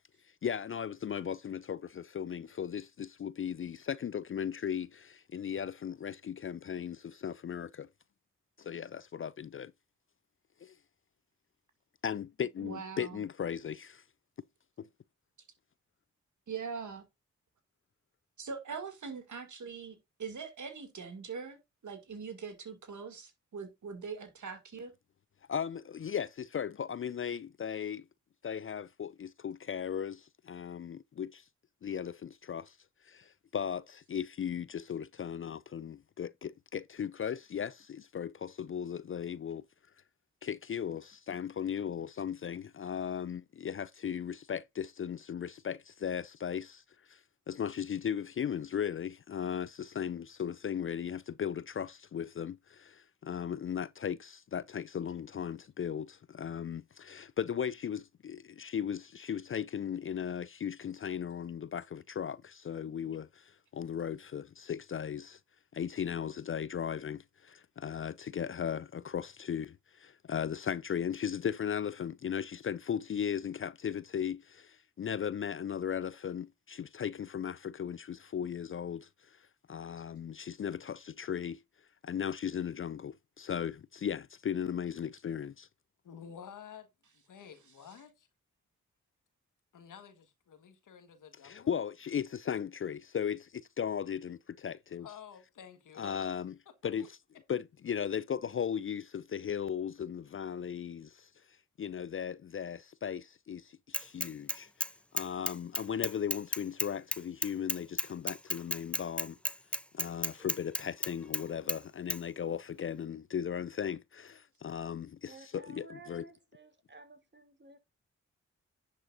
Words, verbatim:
Yeah, and I was the mobile cinematographer filming for this. This will be the second documentary in the elephant rescue campaigns of South America. So yeah, that's what I've been doing. And bitten, wow. bitten crazy. Yeah. So elephant actually, is it any danger? Like if you get too close, would would they attack you? Um, yes, it's very. I mean, they they they have what is called carers, um, which the elephants trust. But if you just sort of turn up and get get get too close, yes, it's very possible that they will kick you or stamp on you or something. Um, you have to respect distance and respect their space as much as you do with humans, really. Uh, it's the same sort of thing, really. You have to build a trust with them, um, and that takes that takes a long time to build. Um, but the way she was, she was she was taken in a huge container on the back of a truck. So we were on the road for six days, eighteen hours a day driving uh, to get her across to uh, the sanctuary. And she's a different elephant. You know, she spent forty years in captivity. Never met another elephant. She was taken from Africa when she was four years old. Um, she's never touched a tree, and now she's in a jungle. So, so yeah, it's been an amazing experience. What? Wait, what? And now they just released her into the jungle? Well, it's, it's a sanctuary, so it's it's guarded and protected. Oh, thank you. Um, but it's but you know they've got the whole use of the hills and the valleys. You know their their space is huge. Um, and whenever they want to interact with a human, they just come back to the main barn uh, for a bit of petting or whatever, and then they go off again and do their own thing. Um, it's so, yeah, very.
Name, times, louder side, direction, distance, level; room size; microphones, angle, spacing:
voice 1, 0.4-7.9 8.6-9.7 10.6-10.8 12.0-14.0 14.8-14.9 25.5-28.0 28.4-31.4 31.8-32.8 33.0-39.6 40.4-46.8 47.1-65.4 65.7-81.6 82.0-85.7 91.4-95.1 96.0-96.5 96.8-97.2 97.5-104.7 105.1-109.4 109.9-116.2, left 8 dB, 45° left, 0.4 m, -37 dB
voice 2, 12.6-13.2 16.5-17.0 18.4-21.6 21.8-24.9, right 5 dB, 70° right, 2.4 m, -42 dB
voice 3, 86.0-88.3 89.7-91.8 95.0-96.2 96.7-96.8 97.0-97.1, left 8 dB, 85° left, 1.5 m, -51 dB
Bicycle / Mechanisms, 103.9-104.9 105.2-111.4 111.7-111.8 112.1-112.2, left 1 dB, 5° left, 0.6 m, -33 dB
voice 4, 115.2-117.8, right 3 dB, 35° right, 2.8 m, -54 dB
10.5 x 7.5 x 2.6 m
cardioid pair, 45°, 31 cm